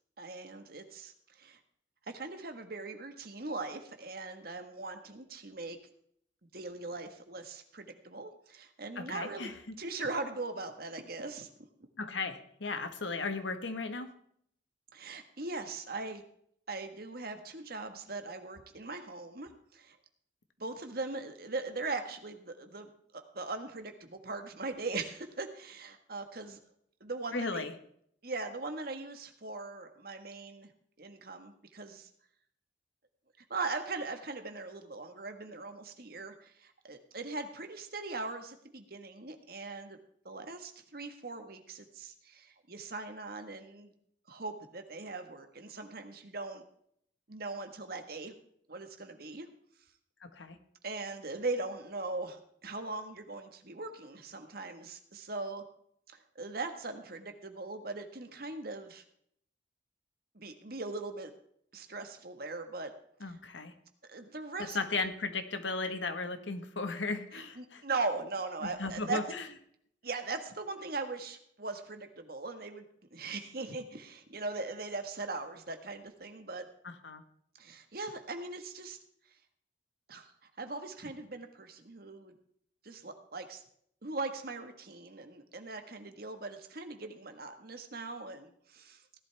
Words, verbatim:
And it's I kind of have a very routine life, and I'm wanting to make daily life less predictable, and not Okay. really too sure how to go about that, I guess. Okay. Yeah, absolutely. Are you working right now? Yes, I I do have two jobs that I work in my home. Both of them, uh, they're they're actually the the, uh, the unpredictable part of my day. Because the one that I Really? yeah, the one that I use for my main income because well, I've kind of I've kind of been there a little bit longer. I've been there almost a year. It, it had pretty steady hours at the beginning, and the last three four weeks, it's you sign on and hope that they have work, and sometimes you don't know until that day what it's going to be, Okay. and they don't know how long you're going to be working sometimes. So that's unpredictable, but it can kind of be be a little bit stressful there. But Okay. uh, the That's rest not the unpredictability that we're looking for. N no, no, no, I uh, No. that's yeah, that's the one thing I wish was predictable, and they would you know, they they'd have set hours, that kind of thing, but Uh-huh. yeah, th I mean, it's just I've always kind of been a person who just li likes who likes my routine and and that kinda deal, but it's kinda getting monotonous now, and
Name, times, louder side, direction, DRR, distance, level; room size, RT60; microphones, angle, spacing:
voice 1, 0.2-1.6 2.1-5.8 6.5-9.5 9.8-11.5 14.9-16.2 16.7-20.0 20.6-26.6 27.0-27.7 28.2-30.7 31.0-32.1 33.5-40.0 40.2-43.9 44.3-46.6 47.3-48.3 48.7-49.5 50.8-55.6 56.3-59.0 60.3-61.3 61.7-62.9 63.2-63.3 64.1-64.8 67.6-69.2 70.0-72.8 73.1-76.7 77.6-79.0 80.1-80.3 80.6-82.3 82.8-83.6 84.0-89.0, right 3 dB, 55° right, 6 dB, 1.6 m, -40 dB
voice 2, 8.9-9.8 12.0-14.1 27.3-27.7 50.2-50.6 63.2-63.7 64.6-67.8 68.6-69.5 76.8-77.2, left 3 dB, 85° left, 8 dB, 1.4 m, -36 dB
17.0 x 12.0 x 3.5 m, 0.66 s
head